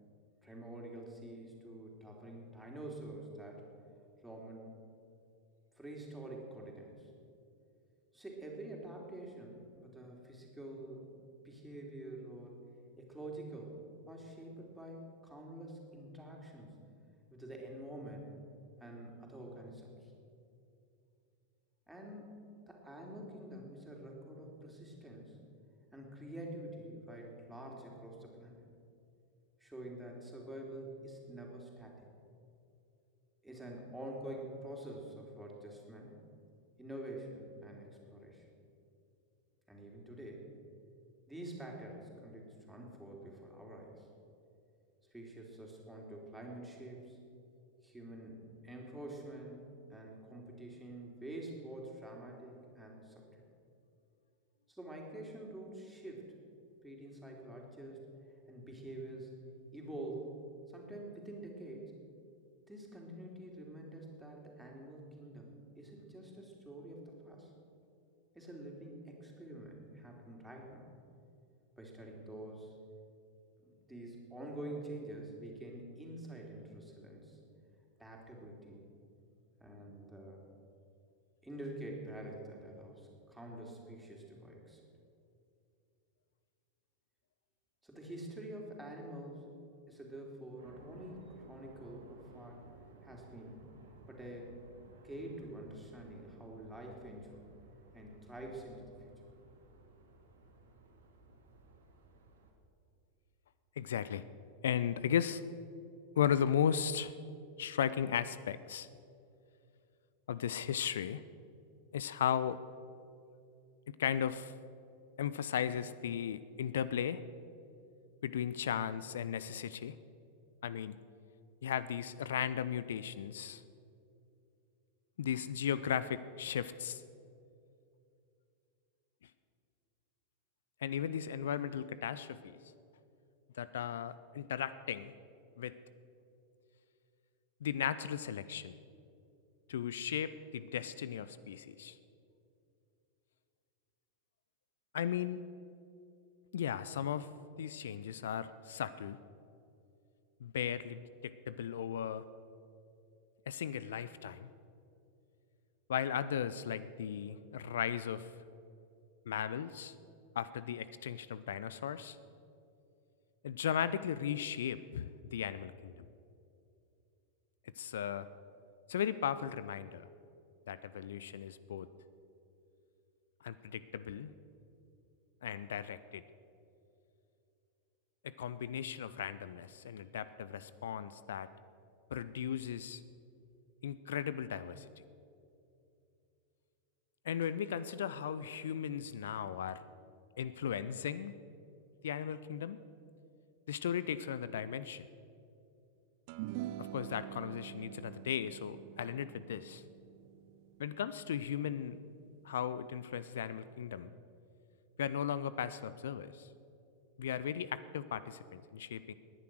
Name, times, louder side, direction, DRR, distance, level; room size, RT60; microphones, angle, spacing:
voice 1, 0.4-3.7 4.2-4.6 5.8-7.1 8.1-11.1 11.4-12.6 13.0-13.8 14.1-16.8 17.3-18.3 18.8-20.1 21.9-25.3 25.9-28.6 29.6-32.0 33.4-36.2 36.8-38.5 39.7-40.5 41.3-44.1 45.1-47.2 47.8-53.4 54.7-56.4 56.8-58.0 58.5-59.4 59.7-60.3 60.7-61.9 62.7-67.5 68.3-70.9 71.8-72.8 73.6-77.4 78.0-78.9 79.6-80.4 81.4-84.8 87.8-89.4 89.9-92.6 93.0-93.6 94.1-94.5 95.0-97.5 97.9-99.1, right 1 dB, 5° right, -1 dB, 3.4 m, -47 dB
sound 1, 90.6-102.5, right 3 dB, 65° right, 2.3 m, -59 dB
voice 2, 103.8-104.2 104.6-105.4 106.2-107.2 107.6-108.9 110.3-111.2 111.9-112.6 113.9-114.5 115.2-117.2 118.2-119.9 120.6-121.0 121.6-123.6 125.2-127.0 130.8-132.6 133.5-135.1 135.6-135.7 137.6-138.7 139.7-142.0 144.9-145.4 146.5-147.3 147.6-149.2 150.4-152.2 153.5-154.5 155.9-158.3 159.3-159.9 160.4-162.2 163.4-166.1 167.8-168.3 168.9-170.1 170.7-171.9 173.4-174.3 175.4-176.2 178.2-181.5 182.1-183.0 183.8-184.9 187.2-189.8 190.4-191.3 192.0-192.8 193.7-195.1 196.8-199.8 200.8-202.0 202.4-204.1 205.0-206.5 207.2-209.1, left 9 dB, 60° left, 16 dB, 0.5 m, -36 dB
sound 2, 196.3-202.8, right 14 dB, 45° right, 0.4 m, -46 dB
19.5 x 10.5 x 6.3 m, 2.6 s
figure-of-eight pair, 90°, 0 cm